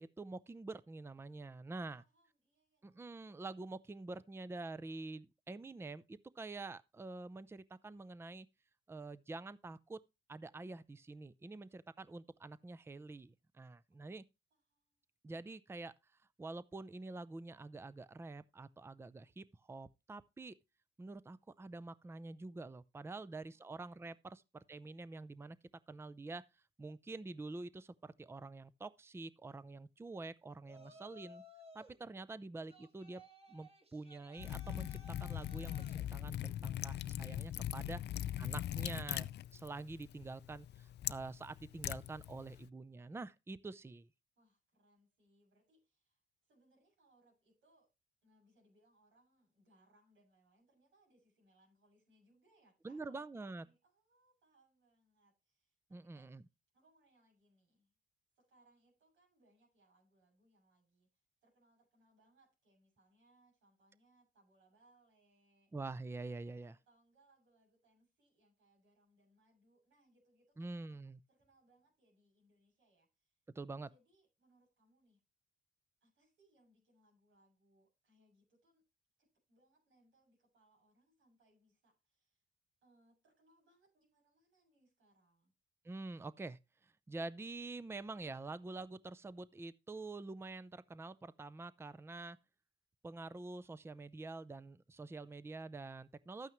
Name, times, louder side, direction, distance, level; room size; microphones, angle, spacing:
voice 1, 0.0-2.0 2.8-8.5 8.9-10.0 10.3-14.2 15.2-15.9 16.4-20.6 21.0-25.6 25.9-26.4 26.8-31.4 31.7-38.0 38.4-44.1 52.8-53.7 55.9-56.4 65.7-66.8 70.6-71.2 73.6-73.9 85.8-92.4 93.0-96.5, right 3 dB, 10° right, 0.5 m, -47 dB
voice 2, 1.7-3.3 11.6-11.7 13.9-14.1 14.5-15.0 23.2-24.4 30.7-31.2 38.0-38.9 44.4-47.9 48.2-56.4 56.7-57.9 58.4-65.7 66.6-71.0 71.3-73.4 73.9-75.2 76.0-78.9 79.2-82.4 82.8-85.5, right 1 dB, 80° right, 7.6 m, -73 dB
Yell, 30.6-32.0 32.7-36.1, equal, 30° right, 2.9 m, -59 dB
Liquid, 34.4-42.7, left 12 dB, 60° left, 0.4 m, -41 dB
12.5 x 9.0 x 3.1 m
cardioid pair, 90°, 20 cm